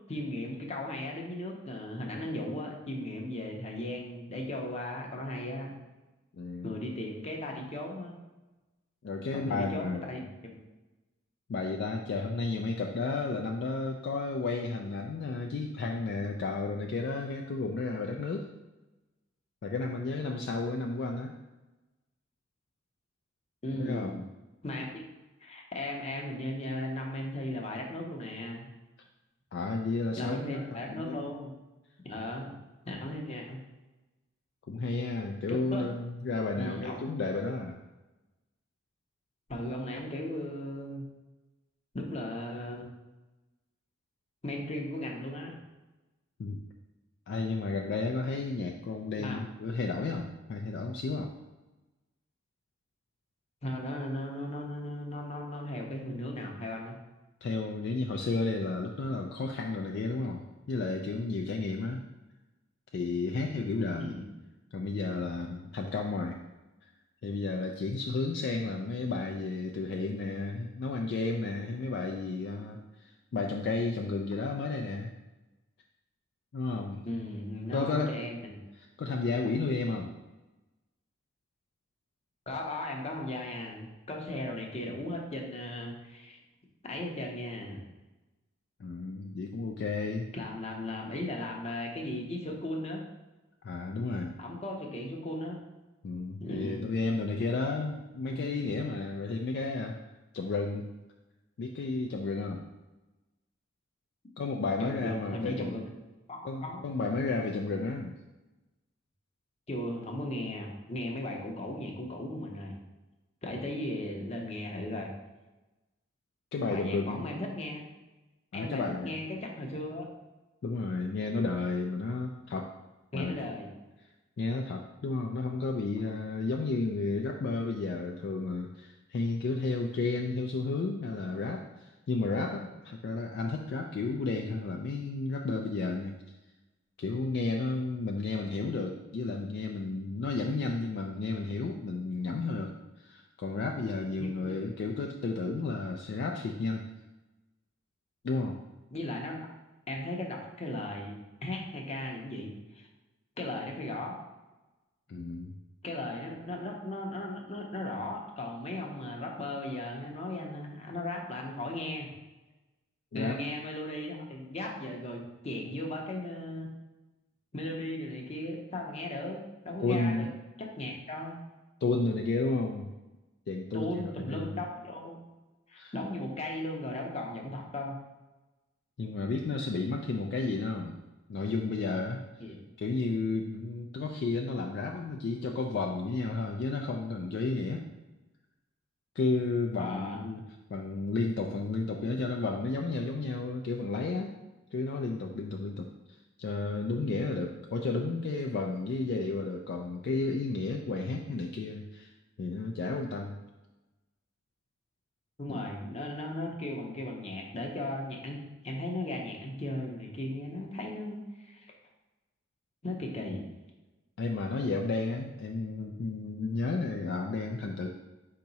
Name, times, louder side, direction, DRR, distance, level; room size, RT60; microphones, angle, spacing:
voice 1, 0.1-5.7 6.6-8.1 9.3-10.6 23.6-24.2 24.6-25.0 25.4-28.7 30.2-31.5 32.0-32.5 32.8-33.6 35.5-35.9 36.5-37.0 39.5-41.0 41.9-42.9 44.4-45.6 49.2-49.4 53.6-56.9 64.0-64.3 77.0-78.6 82.5-86.4 86.8-87.8 90.3-93.0 94.4-95.6 96.4-96.8 98.3-98.5 104.8-105.9 106.3-106.8 109.7-112.7 113.4-115.1 116.7-117.9 118.5-120.1 123.1-123.7 127.1-127.2 144.2-144.5 148.9-149.4 149.9-152.9 153.4-154.1 155.8-162.1 163.1-166.7 167.5-170.3 170.6-171.4 173.7-175.3 175.7-178.0 182.4-182.6 189.8-190.2 205.4-208.4 208.6-211.7 212.8-213.5, left 1 dB, 30° left, 1 dB, 0.6 m, -37 dB
voice 2, 6.4-6.7 9.0-10.1 11.5-18.5 19.6-21.3 23.8-24.2 29.5-30.6 30.9-31.3 34.7-37.8 46.4-46.6 47.3-51.3 57.4-62.0 62.9-64.2 64.7-66.4 67.2-75.1 76.5-77.0 77.7-78.2 78.8-80.1 88.8-90.3 93.6-94.4 96.0-100.0 100.3-100.9 101.6-102.6 104.4-105.8 106.4-108.1 116.5-117.3 118.5-119.1 120.6-122.7 123.1-123.5 124.4-136.2 137.0-146.8 148.2-148.6 155.1-155.5 163.1-163.4 169.8-170.3 171.8-172.9 173.5-174.6 175.8-175.9 179.0-181.0 181.3-182.2 182.8-187.9 189.2-190.4 190.7-194.4 194.7-202.1 202.4-203.3 205.5-205.6 214.2-217.9, left 3 dB, 55° left, 2 dB, 0.3 m, -32 dB
4.6 x 2.9 x 3.9 m, 1.1 s
head